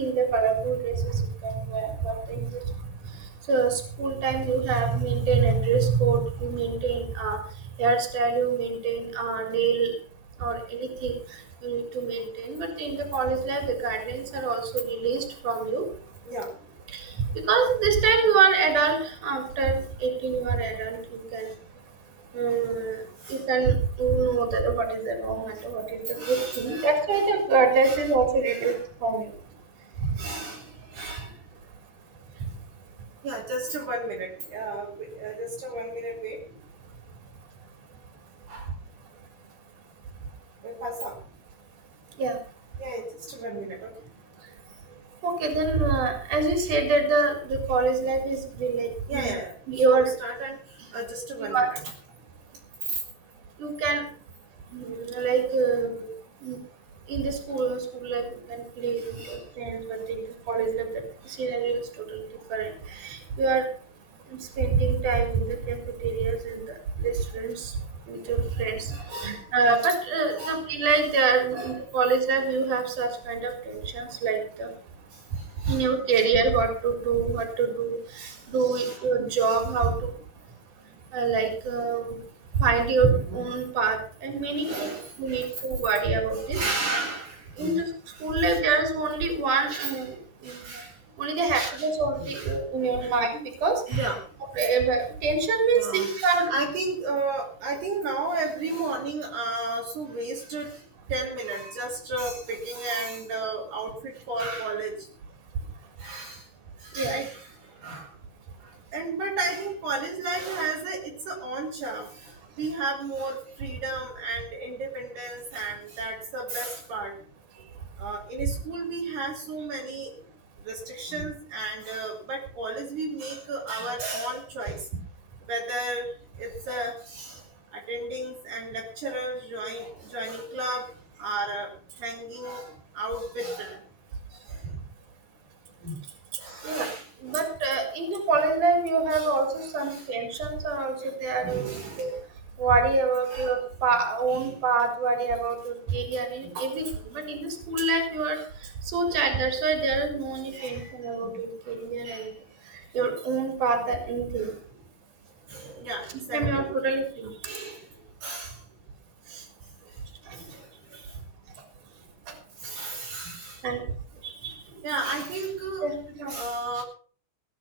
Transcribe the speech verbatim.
the colorful dresses you can wear. But in the so school time you have maintain a dress code, you maintain a hairstyle, you maintain a nail or anything you need to maintain. But in the college life, the guidelines are also released from you Yeah. because this time you are adult. After eighteen, you are adult. You can um, you can know that what is the wrong and what is the good thing. That's why the guidelines is also released from you. Yeah, just a one minute. Uh, wait, uh, just a one minute wait. Wait, pass up. Yeah. Yeah, just a one minute. Okay. Okay, then uh, as you said that the, the college life is really Yeah, yeah. So your start and uh, just a one you are minute. you can mm, like uh, mm, in the school school life you can play with your friends, but in the college life the scenario is totally different. You are spending time in the cafeterias and the restaurants with your friends. Uh, but uh, I feel like that in college life you have such kind of tensions like the new career, what to do, what to do, do your job, how to uh, like um find your own path, and many things you need to worry about this. In the school life, there is only one, um, only the happiness of the in your mind because Yeah. uh, tension means Uh, things are I think uh, I think now every morning uh, so wasted ten minutes just uh, picking and uh, outfit for college. yeah, And but I think college life has a, its own charm. We have more freedom and independence, and that's the best part. Uh, in school, we have so many restrictions, and uh, but college we make uh, our own choice, whether it's a attending and lecturer, join joining club, or uh, hanging out with friends. yeah. But uh, in the college life, you have also some tensions are also there. You need to worry about your pa- own path, worry about your career, and everything. But in the school life, you are so child. That's why there is no any tension about your career and your own path and anything. Yeah, This time you are exactly. totally free. And Yeah, I think uh, uh,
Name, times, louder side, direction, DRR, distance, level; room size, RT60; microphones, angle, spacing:
voice 1, 0.0-2.6 3.5-7.4 7.8-9.9 10.4-11.2 11.6-15.9 16.9-17.1 17.5-21.5 22.3-23.0 23.3-28.8 29.0-29.3 30.0-30.1 42.2-42.4 45.2-49.3 49.7-50.1 51.5-51.7 53.6-54.0 54.7-56.1 56.4-56.6 57.1-60.9 61.3-61.8 62.1-62.2 62.5-63.7 64.6-66.6 67.0-67.7 68.1-68.9 69.2-74.7 75.7-80.1 81.1-82.2 82.6-84.9 85.2-86.6 87.6-87.9 88.2-90.2 90.4-90.6 91.2-93.8 94.6-96.5 107.0-107.1 121.2-121.3 135.8-136.0 136.6-136.9 137.2-139.5 139.7-141.6 142.0-142.1 142.6-148.4 148.9-152.3 152.9-154.5 156.3-157.3 163.6-163.8 164.2-164.5 165.8-166.3, right 4 dB, 45° right, 5 dB, 4.7 m, -26 dB
voice 2, 26.1-27.2 27.8-28.0 28.5-28.8 30.1-31.4 33.2-36.4 38.5-38.7 40.6-41.2 42.8-43.9 49.1-49.5 49.9-51.8 52.9-53.0 59.0-59.5 61.2-61.4 68.9-69.5 70.3-70.6 71.5-71.8 75.1-75.8 78.2-78.5 78.8-79.0 84.6-85.6 86.4-87.8 88.1-88.6 89.7-90.0 90.4-91.0 91.4-91.9 92.3-93.2 93.9-94.2 94.6-94.7 95.7-100.8 101.1-104.9 106.0-106.4 106.8-107.5 107.8-108.1 108.6-117.1 118.0-120.1 120.6-124.9 125.5-126.1 126.4-127.4 127.7-130.9 131.2-131.7 132.0-133.8 134.5-134.7 136.4-137.4 139.1-139.3 139.6-140.1 141.4-142.2 143.3-143.6 144.3-144.5 146.8-146.9 149.1-149.2 150.5-151.0 151.7-151.8 152.0-152.3 154.3-154.6 155.5-156.7 157.4-157.9 158.2-158.6 160.4-161.0 162.6-163.6 164.8-165.9 166.3-166.8, right 3 dB, 65° right, -2 dB, 4.6 m, -33 dB
17.5 x 10.5 x 5.8 m, 0.44 s
omnidirectional pair, 5.2 m